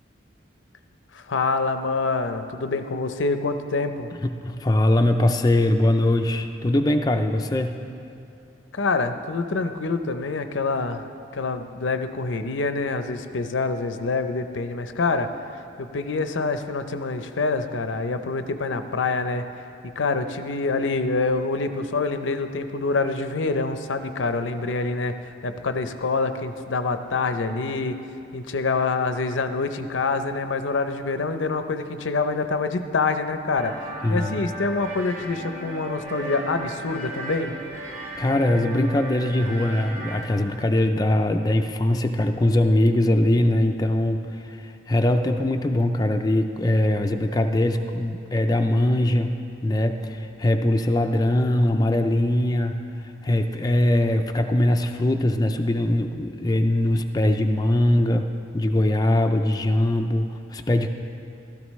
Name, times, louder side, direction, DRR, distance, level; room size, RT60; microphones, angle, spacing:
voice 1, 1.1-4.1 8.7-11.0 11.3-15.3 15.8-19.4 20.0-28.0 28.3-33.7 34.1-37.5, left 3 dB, 85° left, 9 dB, 0.6 m, -26 dB
voice 2, 4.3-7.8 34.0-34.4 38.2-52.8 53.2-58.3 58.5-60.9, left 1 dB, 20° left, 5 dB, 0.4 m, -21 dB
sound 1, 33.6-40.2, right 2 dB, 50° right, 2.9 m, -36 dB
15.5 x 13.0 x 3.2 m, 2.6 s
head